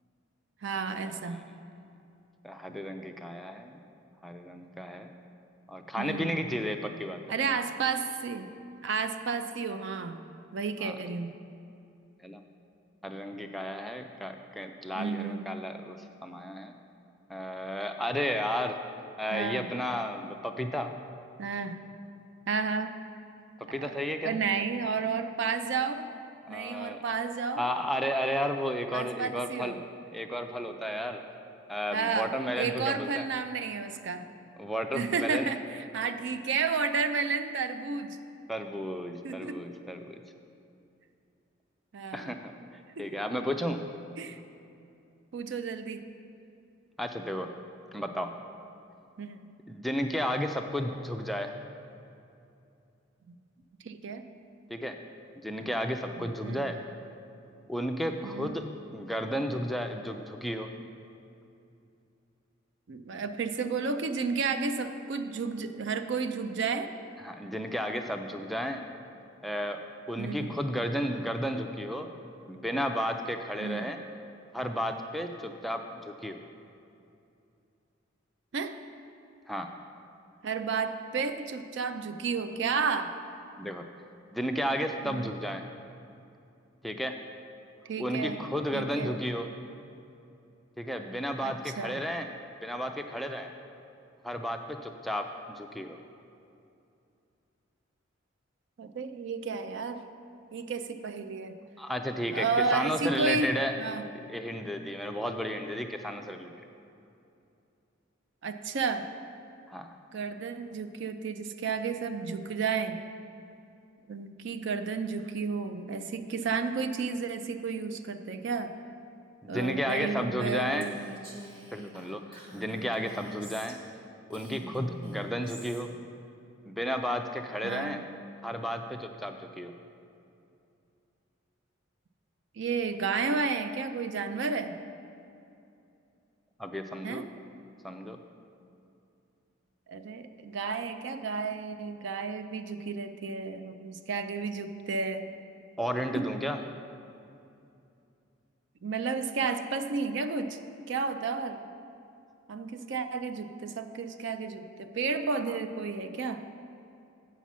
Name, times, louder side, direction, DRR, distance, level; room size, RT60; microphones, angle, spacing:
voice 1, 0.6-1.4 6.0-6.3 7.3-8.5 8.8-10.2 10.5-11.3 15.0-15.4 19.3-19.7 21.4-21.8 22.5-22.9 23.8-26.1 26.5-27.6 28.9-29.8 31.9-32.3 32.6-34.3 34.9-38.2 39.2-39.6 41.9-42.3 43.0-43.2 44.2-44.4 45.3-46.0 49.2-49.4 53.3-53.4 53.8-54.2 55.6-55.7 56.2-56.7 58.2-58.5 62.9-66.9 70.2-70.5 73.6-73.9 78.5-78.8 80.4-83.1 85.0-85.3 87.9-88.4 88.7-89.2 91.4-92.0 98.8-100.0 100.5-101.5 102.3-104.0 108.4-109.1 110.1-113.0 114.1-118.7 119.5-121.0 127.6-128.0 132.6-134.8 137.0-137.3 139.9-145.3 146.1-146.2 148.8-150.6 150.9-151.6 152.5-156.4, right 5 dB, 60° right, 9 dB, 0.4 m, -32 dB
voice 2, 2.4-3.7 4.2-5.1 5.7-7.2 10.8-11.0 12.2-12.4 13.0-16.7 17.3-18.8 19.2-20.9 23.6-24.4 26.5-27.0 27.6-29.7 30.1-31.2 31.7-33.3 34.6-35.5 38.5-40.2 42.1-42.5 43.0-43.8 47.0-47.5 47.9-48.4 49.7-51.6 54.7-55.0 55.4-56.8 57.7-60.7 67.2-68.8 69.4-72.1 72.5-74.0 74.5-76.4 79.5-79.7 83.6-83.9 84.3-85.7 86.8-87.2 88.0-89.5 90.8-92.3 92.6-93.5 94.2-96.0 101.8-103.7 104.3-106.5 109.7-109.9 119.4-120.9 121.7-123.8 124.3-125.9 126.7-128.0 128.4-129.7 136.6-137.2 137.8-138.2 145.8-146.6, equal, ahead, 4 dB, 0.3 m, -33 dB
Female speech woman speaking, 120.8-124.0 124.3-125.8, right 1 dB, 25° right, 1.1 m, -45 dB
8.2 x 5.7 x 6.1 m, 2.6 s
head